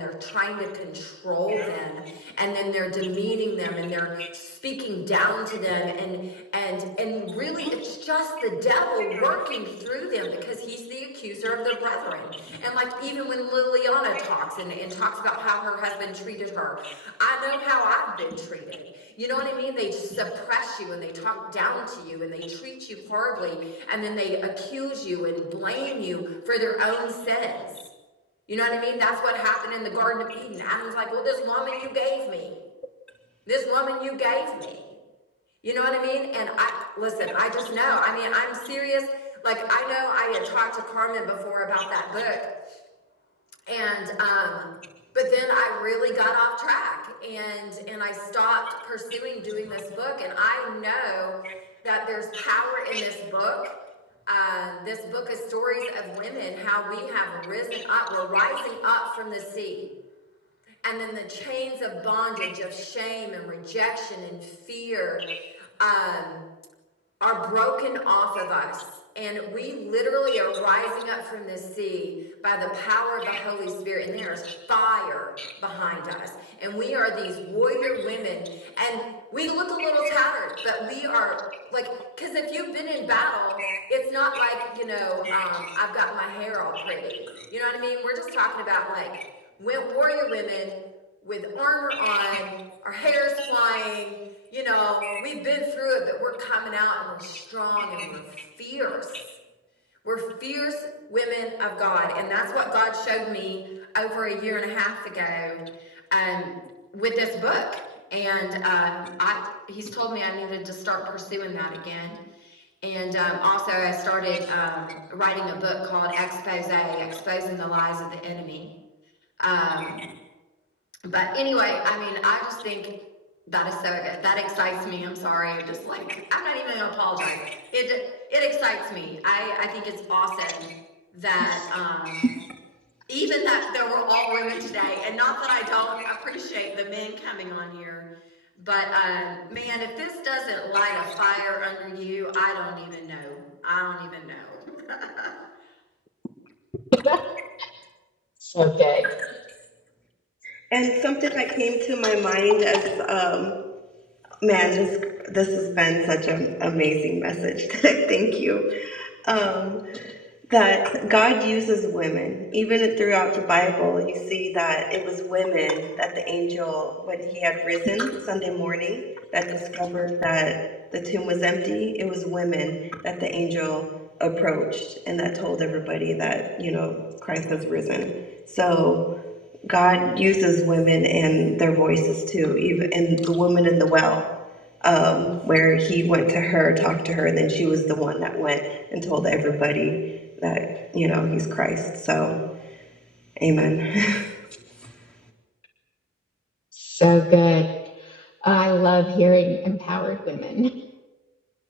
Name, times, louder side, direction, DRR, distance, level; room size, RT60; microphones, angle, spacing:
voice 1, 0.0-27.7 28.5-32.5 33.5-34.8 35.6-39.0 39.4-42.4 43.7-44.7 45.1-51.3 51.8-53.6 54.3-59.9 60.8-65.2 65.6-66.4 67.2-68.8 69.1-72.1 72.4-74.4 74.7-75.3 75.6-79.0 79.3-81.4 81.7-81.9 82.2-83.6 83.9-89.1 89.6-90.7 91.2-92.5 92.8-94.2 94.5-98.2 98.6-99.0 100.0-100.8 101.1-106.5 106.9-107.8 108.1-109.4 109.7-112.2 112.4-118.7 119.4-120.0 121.1-122.8 123.5-127.4 127.7-128.0 128.3-130.7 131.1-132.3 133.1-138.0 138.6-145.3, left 1 dB, 55° left, 4 dB, 6.3 m, -26 dB
voice 2, 91.9-92.4 93.4-93.5 95.0-95.2 98.0-98.1 116.1-116.3 127.2-127.4 132.1-132.3 134.1-134.2 149.0-149.1 150.7-153.6 154.4-155.0 155.2-160.2 160.5-169.0 169.3-170.6 170.9-173.9 174.2-177.0 177.2-178.1 178.5-179.0 179.6-184.2 184.8-190.0 190.4-190.7 190.9-192.4 193.4-194.3, equal, 5° left, 0 dB, 4.0 m, -23 dB
voice 3, 148.4-149.1 196.7-197.7 198.0-200.7, left 1 dB, 25° left, 6 dB, 1.3 m, -20 dB
26.0 x 21.5 x 7.7 m, 1.1 s
head